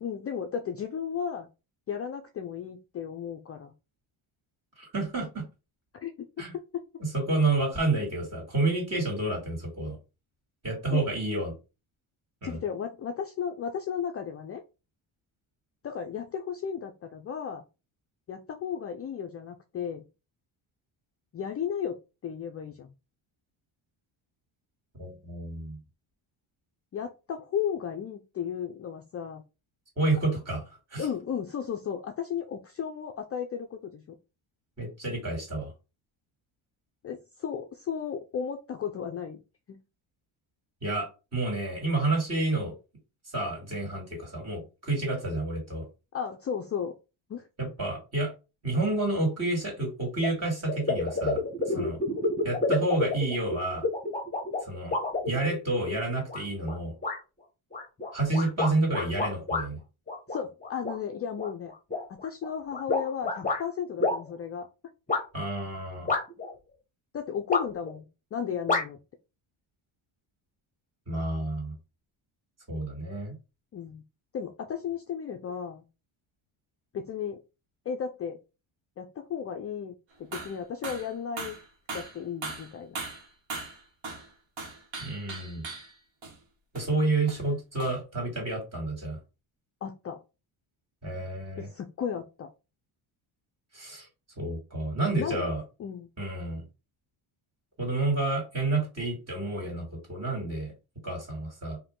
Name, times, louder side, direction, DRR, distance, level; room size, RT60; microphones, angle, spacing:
voice 1, 0.0-1.5 1.9-3.7 6.0-6.3 6.7-6.8 10.9-11.1 12.4-14.6 15.8-17.6 18.3-20.0 21.3-22.9 26.9-29.4 31.0-34.2 37.0-39.4 39.7-39.8 46.1-46.9 47.3-47.5 51.7-52.0 60.3-61.7 62.2-64.7 67.1-69.0 73.7-74.0 74.3-75.8 76.9-77.4 77.9-78.4 79.0-81.6 81.9-83.0 89.8-90.2 91.6-92.5 95.2-96.1, left 7 dB, 35° left, 5 dB, 0.4 m, -34 dB
voice 2, 4.8-5.4 6.4-6.5 7.1-10.0 10.6-11.5 12.4-12.6 25.0-25.8 30.0-31.1 34.8-35.7 40.8-42.7 43.3-45.9 47.6-48.3 48.6-51.4 51.7-52.0 52.4-53.8 54.6-54.9 55.3-56.9 58.1-59.8 65.3-66.1 71.1-71.7 72.7-73.3 85.0-85.7 86.7-89.2 91.0-91.7 93.7-94.1 94.4-95.6 96.2-96.6 97.8-100.7 101.0-101.8, right 2 dB, 30° right, 1 dB, 2.5 m, -29 dB
sound 1, 50.2-50.3 50.7-55.8 56.3-56.8 57.0-57.2 57.7-59.6 60.1-61.0 61.4-63.6 64.0-64.2 65.1-65.2 66.1-66.5 67.5-67.9 68.7-68.8, left 3 dB, 15° left, 1.0 m, -29 dB
sound 2, 80.3-80.6 80.8-81.1 81.4-84.3 84.6-86.0 86.2-86.4 86.8-86.9 87.3-87.4 87.8-88.0, right 3 dB, 65° right, 1.5 m, -39 dB
4.9 x 2.7 x 3.6 m, 0.29 s
cardioid pair, 165°, 49 cm